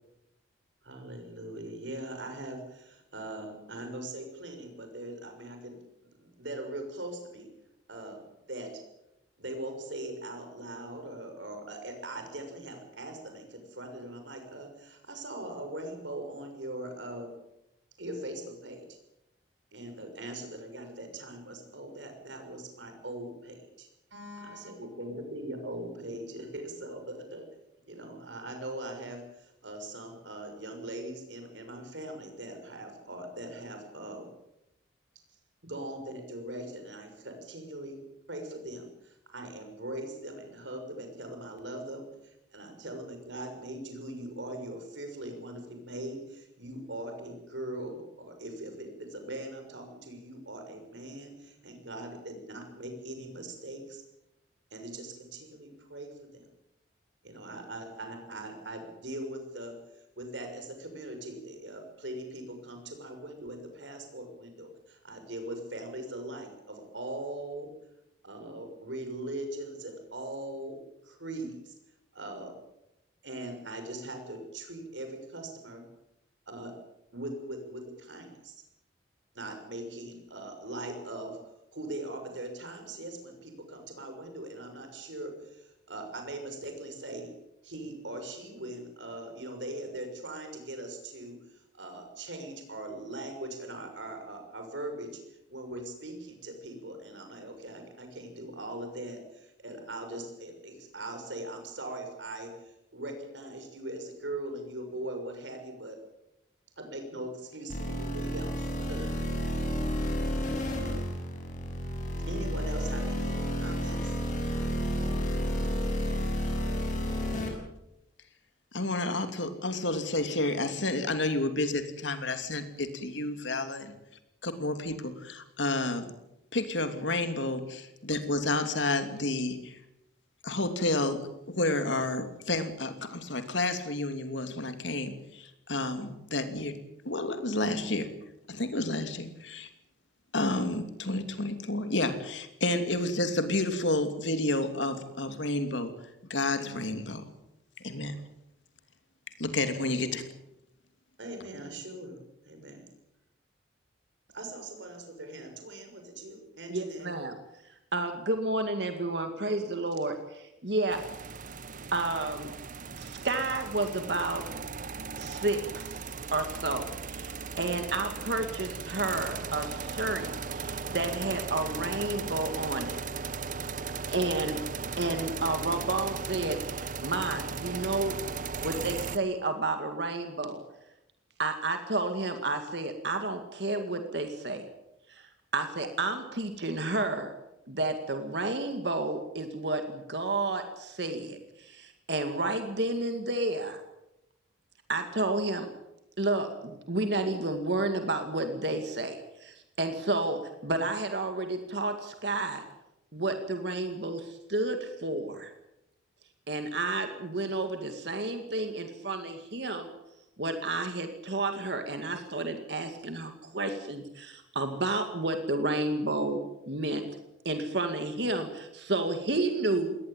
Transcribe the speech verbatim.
Hallelujah. Yeah, I have, uh, I'm going to say plenty, but there's, I mean, I can, that are real close to me, uh, that they won't say it out loud, or, or uh, and I definitely have asked them and confronted them. I'm like, uh, I saw a rainbow on your, uh, your Facebook page. And the answer that I got at that time was, oh, that, that was my old page. I said, well, better be your old page. So, you know, I, I know I have uh, some uh, young ladies in, in my family that have uh, that have uh, gone that direction, and I continually pray for them. I embrace them and hug them and tell them I love them. And I tell them that God made you who you are. You are fearfully and wonderfully made. You are a girl, or if, if it's a man I'm talking to, you are a man. And God did not make any mistakes. And to just continually pray for them. You know, I I, I, I deal with the with that as a community. Uh, plenty of people come to my window, at the passport window. I deal with families alike of all uh, religions and all creeds. Uh, and I just have to treat every customer uh, with, with, with kindness, not making uh, light of who they are. But there are times, yes, when people come to my window and I'm not sure, uh, I may mistakenly say he or she when, uh, you know, they, they're trying to get us to uh, change our language and our, our, our, our verbiage when we're speaking to people. And I'm like, okay, I, I can't do all of that. And I'll just, I'll say, I'm sorry if I recognized you as a girl and you're a boy, what have you, but I make no excuses for anyone else. Anyone else have any comments? I wanted also, also to say, Sherry, I sent it, I know you were busy at the time, but I sent it to you, Vala, and a couple more people. Uh, picture of a rainbow that was outside the hotel where our fam, uh, I'm sorry, class reunion was when I came um, that year. Well, it was last year. I think it was last year. Um, twenty twenty-four, yeah. And it was just a beautiful video of a rainbow, God's rainbow. Amen. Look at it when you get to. Amen. I sure will. Amen. I saw someone else with their hand. Twin, was it you? And yes, ma'am. Uh, good morning, everyone. Praise the Lord. Yeah. Um, Sky was about six or so, and I purchased her a shirt that had a rainbow on it. And and uh, Ramon said, "Ma, you know what they say about a rainbow?" I, I told him, I said, I don't care what they say. I said, I'm teaching her that the rainbow is what God said. And right then and there, I told him, look, we're not even worrying about what they say. And so, but I had already taught Sky what the rainbow stood for. And I went over the same thing in front of him, what I had taught her, and I started asking her questions about what the rainbow meant in front of him, so he knew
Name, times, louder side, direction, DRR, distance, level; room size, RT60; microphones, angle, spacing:
voice 1, 0.8-7.5 7.9-8.2 8.5-8.8 9.4-17.3 18.0-18.9 19.7-27.5 27.9-34.3 35.6-38.0 38.3-54.0 54.7-56.4 57.2-59.7 60.2-67.7 68.2-71.7 72.1-72.5 73.2-75.8 76.5-76.7 77.1-78.6 79.3-81.4 81.7-87.3 87.6-95.1 95.5-106.0 106.8-109.1 112.2-114.1 150.0-150.1 151.2-152.2 152.4-152.8 154.3-157.1, right 1 dB, 85° right, 5 dB, 6.6 m, -41 dB
sound 1, 107.7-117.5, equal, 45° left, 6.4 m, -31 dB
voice 2, 118.7-123.9 124.4-126.1 126.5-129.8 130.4-136.8 137.0-138.1 138.5-139.7 140.3-145.9 146.3-147.3 147.8-148.2 149.4-150.2, left 2 dB, 90° left, 9 dB, 2.9 m, -30 dB
voice 3, 156.7-157.4 157.9-161.0 161.9-162.5 163.0-164.4 165.2-173.0 174.1-174.7 175.0-178.2 178.6-180.6 181.4-184.6 185.1-187.3 187.7-193.8 194.9-195.7 196.2-202.6 203.1-205.5 206.5-209.9 210.4-216.4 216.7-217.0 217.4-220.0, right 2 dB, 65° right, 7 dB, 2.2 m, -31 dB
sound 2, 160.9-179.2, right 5 dB, 45° right, 1.0 m, -37 dB
21.0 x 19.0 x 8.9 m, 0.86 s
head